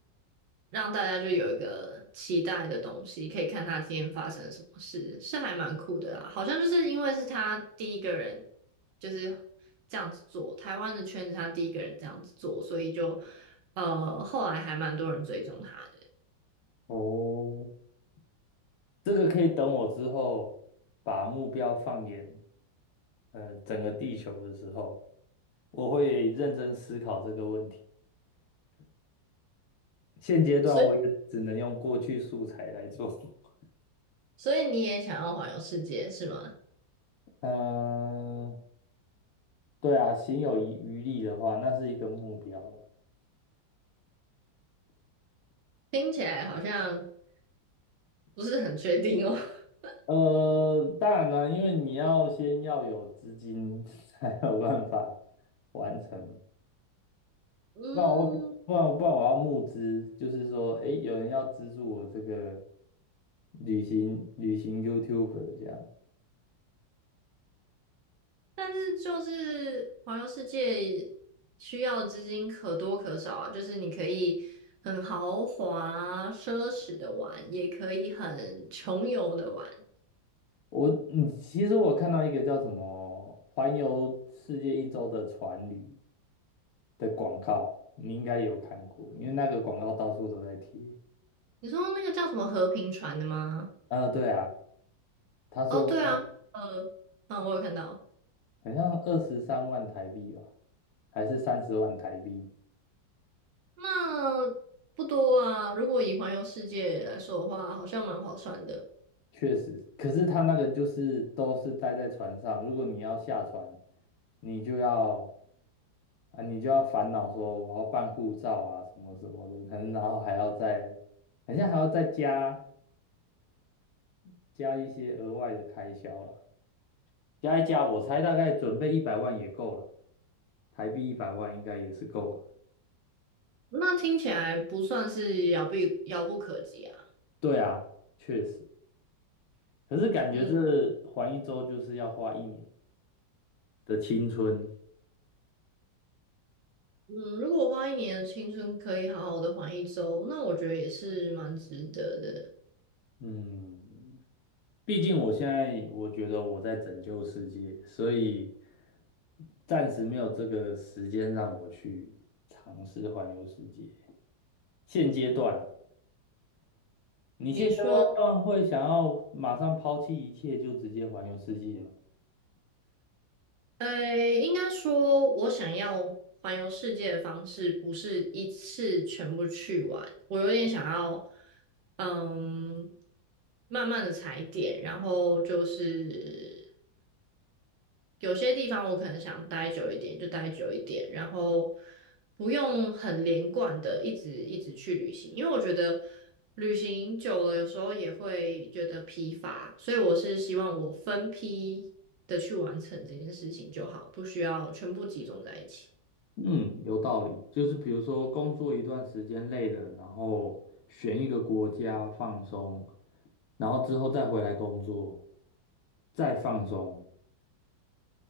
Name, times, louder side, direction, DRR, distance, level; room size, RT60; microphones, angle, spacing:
voice 1, 0.7-8.4 9.0-9.4 9.9-15.9 30.8-30.9 34.4-36.5 45.9-47.1 48.4-49.9 57.8-58.5 68.6-71.1 71.6-74.6 74.8-79.7 91.6-93.7 95.7-96.2 96.5-96.9 97.3-98.0 103.8-104.5 105.0-108.9 133.7-137.0 140.3-140.5 147.1-152.5 167.5-168.3 173.8-176.2 176.4-181.2 182.0-182.9 183.7-186.6 188.2-192.1 192.4-196.3 196.6-201.8 202.3-205.9, right 1 dB, 80° right, 1 dB, 1.2 m, -31 dB
voice 2, 16.9-17.7 19.1-20.5 21.1-22.4 23.3-24.9 25.7-27.7 30.2-33.1 37.4-38.5 39.8-42.8 50.1-55.1 55.7-56.4 57.9-58.4 58.7-62.6 63.6-65.8 80.7-84.2 84.5-86.0 87.0-87.7 88.0-90.9 93.9-94.5 95.5-96.1 98.6-100.4 101.1-102.5 109.3-113.8 114.4-115.3 116.3-120.9 121.5-122.6 124.6-126.3 127.4-129.8 130.8-132.4 137.4-137.8 138.2-138.5 139.9-142.7 143.9-144.7 153.2-154.2 154.9-158.5 159.7-162.1 162.7-163.9 164.9-165.7 167.4-171.9 206.4-210.5 210.9-212.9 213.6-215.2 216.2-217.0, left 3 dB, 70° left, 1 dB, 0.8 m, -30 dB
4.3 x 2.1 x 3.2 m, 0.64 s
omnidirectional pair, 2.0 m